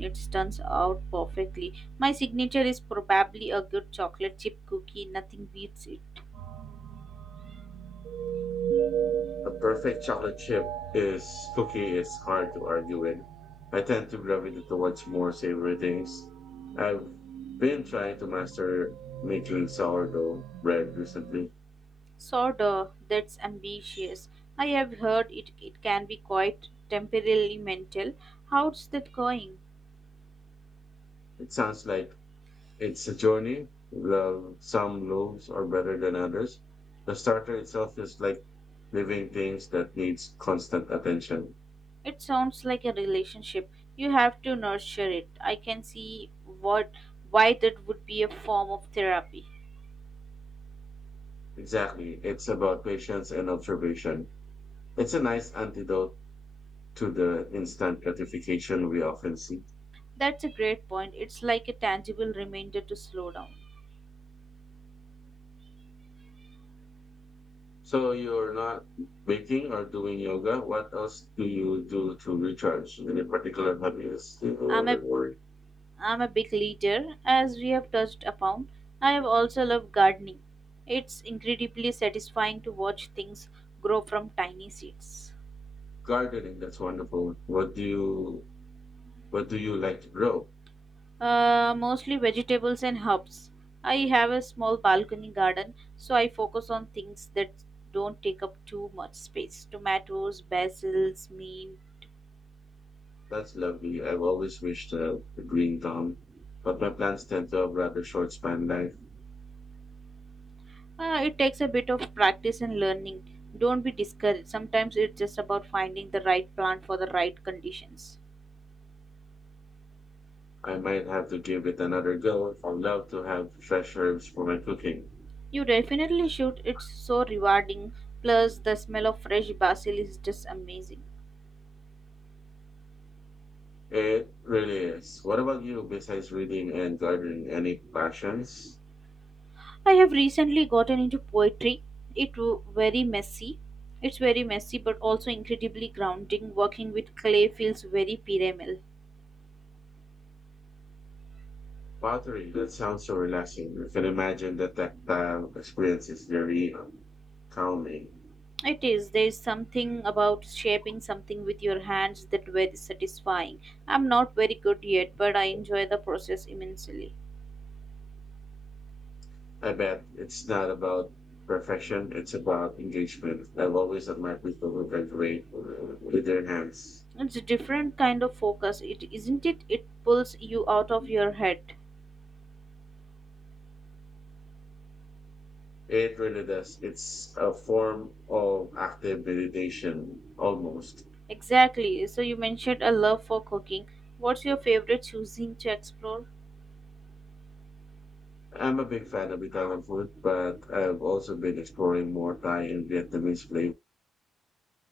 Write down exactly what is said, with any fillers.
It turns out perfectly. My signature is probably a good chocolate chip cookie. Nothing beats it. A perfect chocolate chip is cookie is hard to argue with. I tend to gravitate towards more savory things. I've been trying to master making sourdough bread recently. Sourdough, that's ambitious. I have heard it, it can be quite temperamental. How's that going? It sounds like it's a journey. Well, some loaves are better than others. The starter itself is like living things that needs constant attention. It sounds like a relationship. You have to nurture it. I can see what why that would be a form of therapy. Exactly. It's about patience and observation. It's a nice antidote to the instant gratification we often see. That's a great point. It's like a tangible reminder to slow down. So you're not baking or doing yoga. What else do you do to recharge? Any particular hobbies? I'm a I'm a big leader, as we have touched upon. I have also loved gardening. It's incredibly satisfying to watch things grow from tiny seeds. Gardening, that's wonderful. What do you what do you like to grow? Uh, mostly vegetables and herbs. I have a small balcony garden, so I focus on things that don't take up too much space. Tomatoes, basils, mint. That's lovely. I've always wished uh, a green thumb, but my plants tend to have rather short span life. Uh, it takes a bit of practice and learning. Don't be discouraged. Sometimes it's just about finding the right plant for the right conditions. I might have to give it another go. I'd love to have fresh herbs for my cooking. You definitely should. It's so rewarding. Plus, the smell of fresh basil is just amazing. It really is. What about you, besides reading and gardening? Any passions? I have recently gotten into poetry. It w- very messy. It's very messy, but also incredibly grounding. Working with clay feels very pyramidal. Pottery, that sounds so relaxing. You can imagine the tactile experience is very um, calming. It is. There is something about shaping something with your hands that very satisfying. I'm not very good yet, but I enjoy the process immensely. I bet it's not about perfection, it's about engagement. I've always admired people who can create with their hands. It's a different kind of focus, it isn't it? It pulls you out of your head. It really does. It's a form of active meditation, almost. Exactly. So you mentioned a love for cooking. What's your favorite choosing to explore? I'm a big fan of Italian food, but I've also been exploring more Thai and Vietnamese flavors.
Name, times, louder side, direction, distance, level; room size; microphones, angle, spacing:
voice 1, 0.0-6.0 22.2-24.2 24.6-26.5 26.9-29.6 42.0-43.6 44.0-47.1 47.3-49.4 60.2-63.5 74.7-75.0 76.0-78.7 79.0-80.4 80.9-83.5 83.8-85.3 91.2-93.5 93.8-95.7 96.0-97.5 97.9-101.7 110.7-118.2 125.5-127.9 128.2-130.9 139.6-141.8 142.2-143.5 144.0-148.8 158.6-167.1 177.1-181.6 191.3-193.9 194.2-196.3, right 3 dB, 25° right, 0.4 m, -28 dB
sound 1, 6.3-21.4, right 9 dB, 90° right, 0.4 m, -37 dB
voice 2, 9.4-13.2 13.7-16.3 16.8-17.1 17.6-18.9 19.2-21.5 23.9-24.1 31.4-32.1 32.8-36.6 37.1-38.4 38.9-41.5 51.6-54.3 55.0-56.1 57.0-59.6 67.8-75.3 86.0-88.4 89.3-90.4 103.3-106.2 106.6-108.9 120.6-125.1 133.9-138.8 152.0-156.9 157.5-158.1 165.5-165.6 169.6-171.1 171.5-177.0 181.0-181.1 185.9-190.9 198.5-203.7, left 4 dB, 45° left, 0.5 m, -30 dB
3.1 x 2.5 x 2.8 m
cardioid pair, 90°, 0 cm